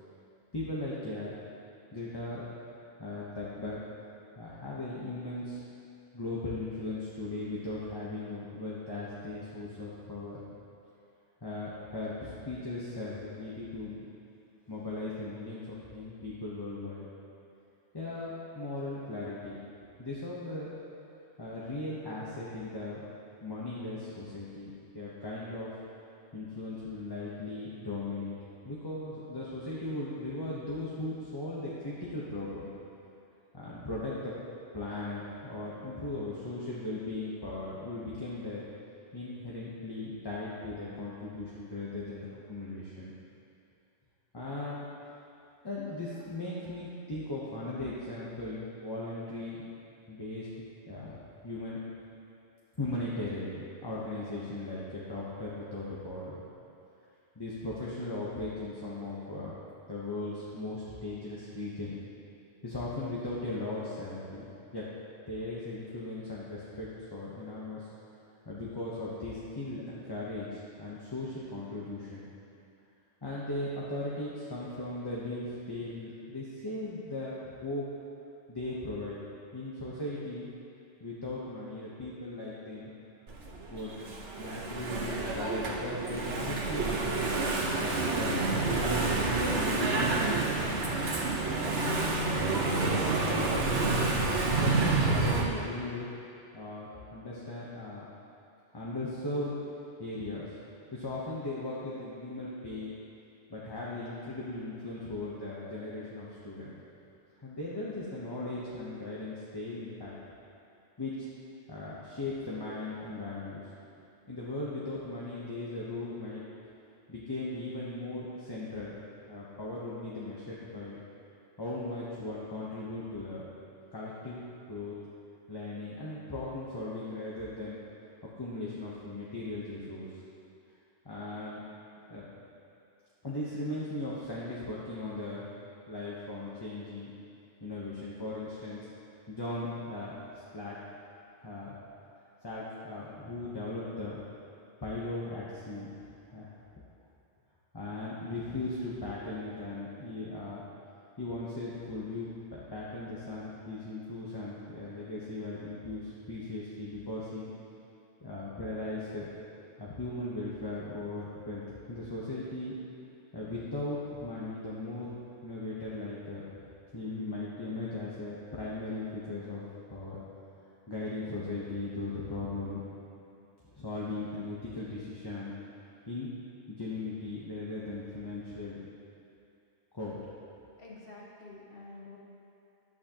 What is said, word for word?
People like uh, Greta uh, Thunberg uh, have an immense global influence today without having a wealth as their source of power. Uh, her speeches have needed to mobilize the millions of young people worldwide. Yeah, moral clarity. These are the uh, real asset in the moneyless society. A kind of influence will likely dominate because the society will reward those who solve the critical problem and protect the planet or improve our social well-being power will become the inherently tied to the contribution rather than the accumulation. And uh, this makes me think of another example: voluntary based uh, human humanitarian organization like a doctor without a border. This professional operates in some of uh, the world's most dangerous region is often without a large salary, yet their influence and respect are enormous uh, because of their skill and courage and social contribution. And the authorities come from the lives they, they save the hope they provide. In society, without money, the people like them would naturally encourage uh, understand uh, underserved areas. It's often they work with minimal pay but have an incredible influence over the generation of students. Their wealth is the knowledge and guidance they impact, which uh, shapes the mind and values. In the world without money, there is a role might became even more central. Uh, power would be the measured by how much one contribute to the collective growth, learning, and problem solving rather than accumulation of material resource. And uh, this reminds me of scientists working on the life form changing innovation. For instance, John uh, Slack, uh, Salk, uh, who developed the pilovaccine uh, and refused to patent it, and he, uh, he once said, "Could you pa- patent the sun?" His influence and uh, legacy was increased preciously because he uh, prioritized uh, human welfare over wealth. In the society, uh, without money, the more innovator like uh, he might emerge as a primary figures of power, guiding society through the problem solving and ethical decision in genuinity rather than financial quote. Exactly. And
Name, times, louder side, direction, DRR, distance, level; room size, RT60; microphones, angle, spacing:
voice 1, 0.5-1.4 1.9-2.4 3.0-3.8 4.4-5.6 6.1-10.4 11.4-14.1 14.7-17.1 17.9-19.6 20.0-20.7 21.4-23.1 23.4-25.7 26.3-28.4 28.6-32.7 33.5-34.3 34.7-38.7 39.1-43.2 44.3-44.8 45.6-49.6 50.1-51.2 51.4-51.8 52.8-56.4 57.4-59.6 59.9-62.0 62.6-64.5 64.7-64.8 65.3-67.9 68.5-72.3 73.2-77.9 78.5-79.2 79.5-80.5 81.0-82.9 83.7-84.0 84.4-87.2 87.5-89.2 89.5-91.2 91.6-92.4 92.7-94.0 94.4-96.1 96.5-98.0 98.7-99.6 100.0-100.6 100.9-102.9 103.5-106.8 107.4-110.1 111.0-111.3 111.7-113.7 114.3-116.4 117.1-119.0 119.3-121.0 121.6-123.5 123.9-124.4 124.7-125.0 125.5-127.8 128.4-130.1 131.0-131.6 132.1-132.2 133.2-135.5 135.9-137.1 137.6-138.9 139.3-140.8 141.4-141.8 142.4-144.2 144.8-145.9 146.3-146.5 147.7-150.6 151.2-157.5 158.2-159.3 159.8-162.8 163.3-165.1 165.4-166.4 166.9-169.6 169.9-170.2 170.9-172.8 173.7-175.5 176.1-176.3 176.7-178.9 179.9-180.2, left 2 dB, 20° left, -7 dB, 0.9 m, -38 dB
Engine / Mechanisms, 83.3-95.4, right 3 dB, 60° right, 1.2 m, -29 dB
voice 2, 180.8-182.2, left 3 dB, 50° left, -4 dB, 1.6 m, -48 dB
11.5 x 8.5 x 2.9 m, 2.7 s
omnidirectional pair, 1.2 m